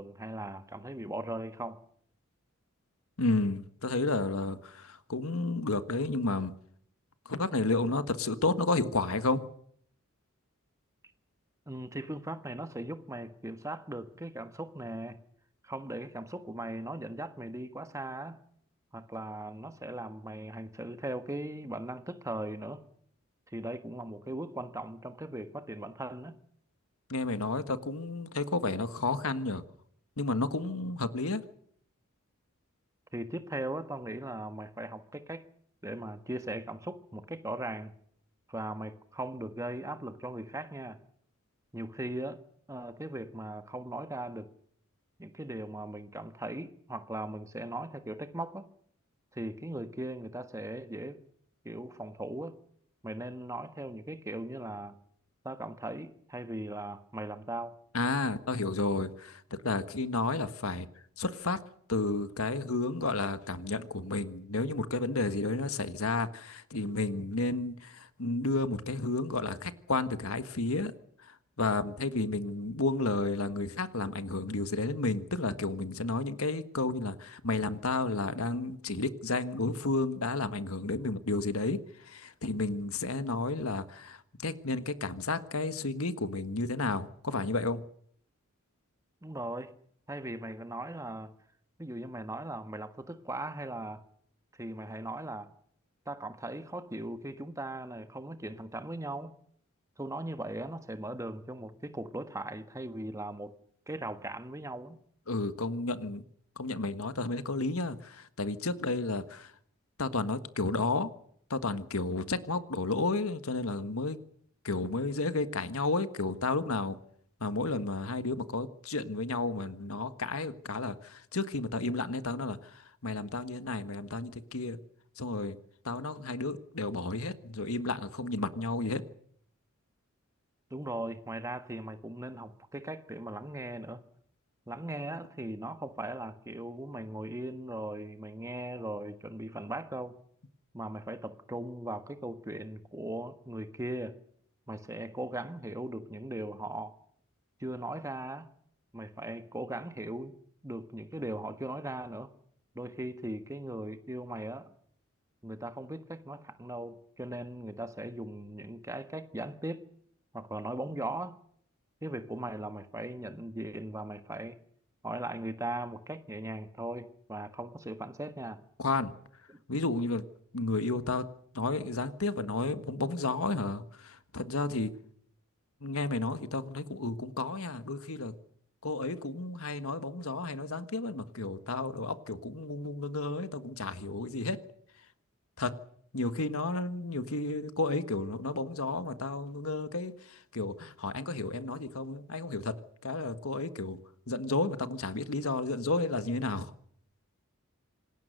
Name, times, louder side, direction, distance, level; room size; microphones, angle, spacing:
voice 1, 0.0-1.8 11.7-15.2 15.6-18.4 18.9-22.8 23.5-26.3 33.1-35.5 35.8-37.9 38.5-41.0 41.7-42.4 42.7-44.5 45.2-48.7 49.3-51.2 51.6-52.6 53.0-55.0 55.4-57.8 89.2-89.7 90.1-91.3 91.8-94.0 94.5-95.5 96.0-99.3 100.0-105.0 130.7-134.0 134.7-140.1 140.7-144.2 144.7-147.0 147.6-148.5 148.9-150.4 150.6-152.3 152.7-154.7 155.4-159.8 160.3-161.4 162.0-164.6 165.0-168.6 169.5-169.6, right 1 dB, 15° right, 1.4 m, -39 dB
voice 2, 3.2-6.5 7.2-9.5 27.1-29.6 30.2-31.4 57.9-60.9 61.2-61.6 61.9-70.9 71.3-87.8 105.3-106.2 106.6-109.5 110.0-111.1 111.5-114.2 114.6-117.0 117.4-124.8 125.2-125.6 125.8-129.0 168.8-169.1 169.7-170.2 170.5-171.3 171.5-174.9 175.8-178.3 178.8-184.6 185.6-185.8 186.1-194.0 194.3-196.7, left 3 dB, 90° left, 1.6 m, -32 dB
26.5 x 19.5 x 6.6 m
head